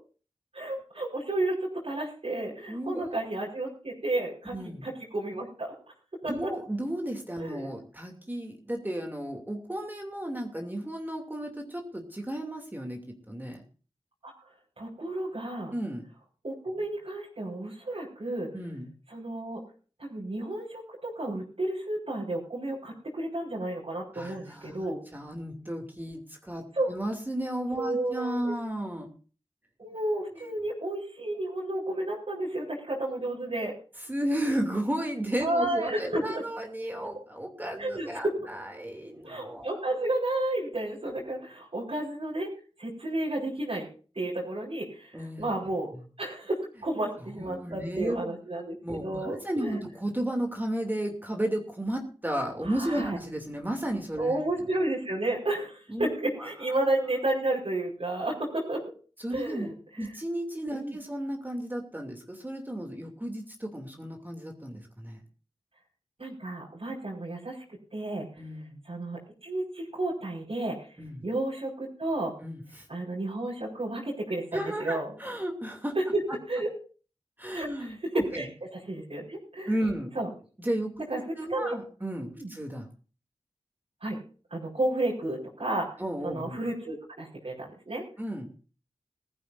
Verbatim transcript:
お醤油をちょっと垂らして、うほのかにわ。味をつけて、かきうん。炊き込みました。どうどうでした？あの、炊きだってあの、お米もなんか日本のお米とちょっと違いますよね、きっとね。あ、ところが、うん。お米に関してはおそらく、うん。その、多分日本食とか売ってるスーパーでお米を買ってくれたんじゃないのかなってあ思うんですけら、ど。ちゃんと気使ってそう、ますね、おばあちゃそうなんです。ん。もう普通に美味しい日本のお米だったんですよ、炊き方も上手で。すごい、でもそはい。れなのに、おおかずがないの。おかずがないみたいな、そうだから、おかずのね、説明ができないっていうところに、えまあ、もう え。困ってしまったっていうおこれは、話なんですけもうまど。さにほんと言葉の壁で壁で困った面白いはい。話ですね。まさにそれです。面白いですよね。うわ。未だにネタになるというか。それでも、いちにちだけうん。そんな感じだったんですか？それとも翌日とかもそんな感じだったんですかね？なんか、おばあちゃんも優しくて、うん。そのいちにち交代でうん。洋食と、うん。あの、日本食を分けてくれてたんですよ。オッケー。優しいですよね。うん。そう。じゃ、翌日だからふつかめはうん、普うん。通だ。はい。あの、コーンフレークとか、おおその、おお。フルーツとか出してくれたんですね。うん。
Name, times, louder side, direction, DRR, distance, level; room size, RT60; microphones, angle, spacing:
voice 1, 0.5-4.5 4.8-5.8 6.2-6.5 7.4-7.7 14.2-14.3 14.8-15.7 16.4-18.5 19.1-19.6 20.0-25.0 26.7-26.9 27.8-28.5 29.8-33.7 35.4-36.4 37.8-38.1 39.2-42.5 42.8-43.9 44.2-45.9 46.2-49.8 52.6-53.2 54.2-58.8 59.3-59.7 60.0-60.1 60.7-60.9 66.2-67.6 67.9-68.3 68.9-70.8 71.2-72.3 72.9-75.1 76.5-76.7 77.5-78.5 78.9-79.8 80.2-80.3 81.1-81.2 81.5-81.8 82.4-82.5 84.0-84.2 84.5-85.9 86.2-88.0, right 1 dB, 65° right, -5 dB, 5.3 m, -32 dB
voice 2, 2.7-3.1 4.5-4.9 6.3-13.6 15.7-16.1 18.5-18.9 24.1-24.9 25.1-29.1 30.3-30.5 34.1-39.8 45.1-45.5 45.9-46.0 47.3-48.3 48.8-54.3 54.6-54.7 55.9-56.1 59.2-59.7 60.0-65.2 68.3-68.8 71.0-71.3 72.4-72.9 74.5-75.9 77.4-78.5 79.7-80.1 80.6-82.9 86.0-86.6 88.2-88.5, right 1 dB, 15° right, 2 dB, 2.8 m, -33 dB
21.0 x 14.5 x 2.7 m, 0.37 s
wide cardioid pair, 70°, 11 cm